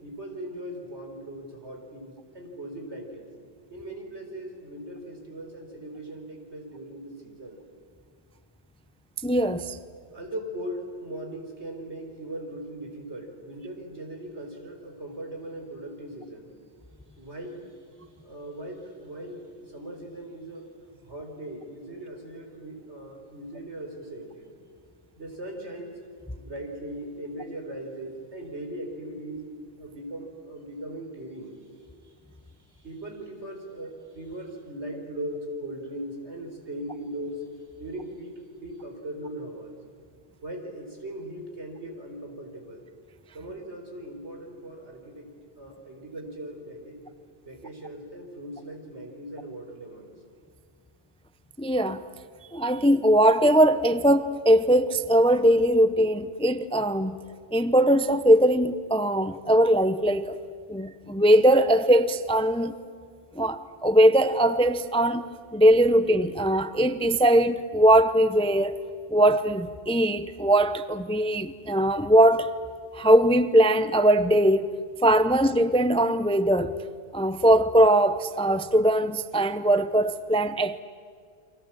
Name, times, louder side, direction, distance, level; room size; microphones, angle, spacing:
voice 1, 0.0-3.3 3.7-7.6 10.1-16.5 17.2-17.7 18.2-20.6 21.0-24.5 25.2-26.0 26.4-29.4 29.8-31.6 32.8-37.4 37.8-39.7 40.4-42.9 43.3-45.3 45.6-47.0 47.4-50.1, right 1 dB, 75° right, 4.5 m, -39 dB
voice 2, 9.2-9.8 51.6-52.0 52.5-57.2 57.5-60.4 60.7-62.7 63.4-68.8 69.1-72.5 72.9-76.7 77.1-80.8, right 1 dB, 5° left, 0.5 m, -21 dB
29.5 x 23.5 x 7.5 m
omnidirectional pair, 1.2 m